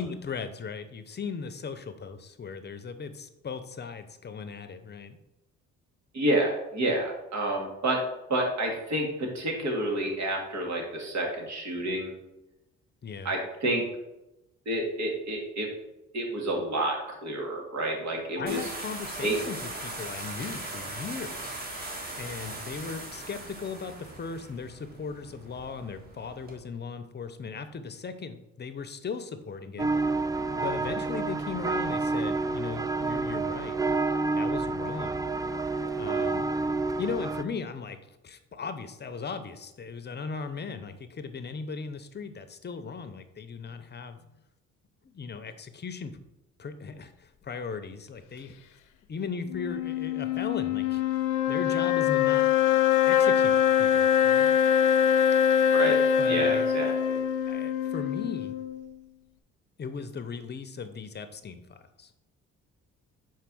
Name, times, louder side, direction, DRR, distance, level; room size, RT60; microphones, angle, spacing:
voice 1, 0.0-5.2 13.0-13.3 18.4-21.6 22.2-29.9 30.5-33.8 34.3-35.2 36.0-36.4 37.0-38.0 38.2-44.3 45.0-46.1 46.6-48.6 49.1-51.0 51.5-52.6 53.0-54.5 56.2-56.7 57.5-58.6 59.8-62.1, left 5 dB, 35° left, 10 dB, 0.7 m, -37 dB
voice 2, 6.1-8.0 8.3-12.1 13.2-13.8 14.7-15.7 16.1-18.7 19.2-19.4 55.7-56.0 56.3-57.2, right 1 dB, 65° right, 0 dB, 2.0 m, -29 dB
sound 1, 18.5-26.6, right 2 dB, 30° right, 1.7 m, -39 dB
sound 2, 29.8-37.4, right 3 dB, 10° right, 0.3 m, -29 dB
sound 3, 49.5-58.9, left 8 dB, 80° left, 0.7 m, -24 dB
4.6 x 4.6 x 6.0 m, 0.92 s
cardioid pair, 90°, 30 cm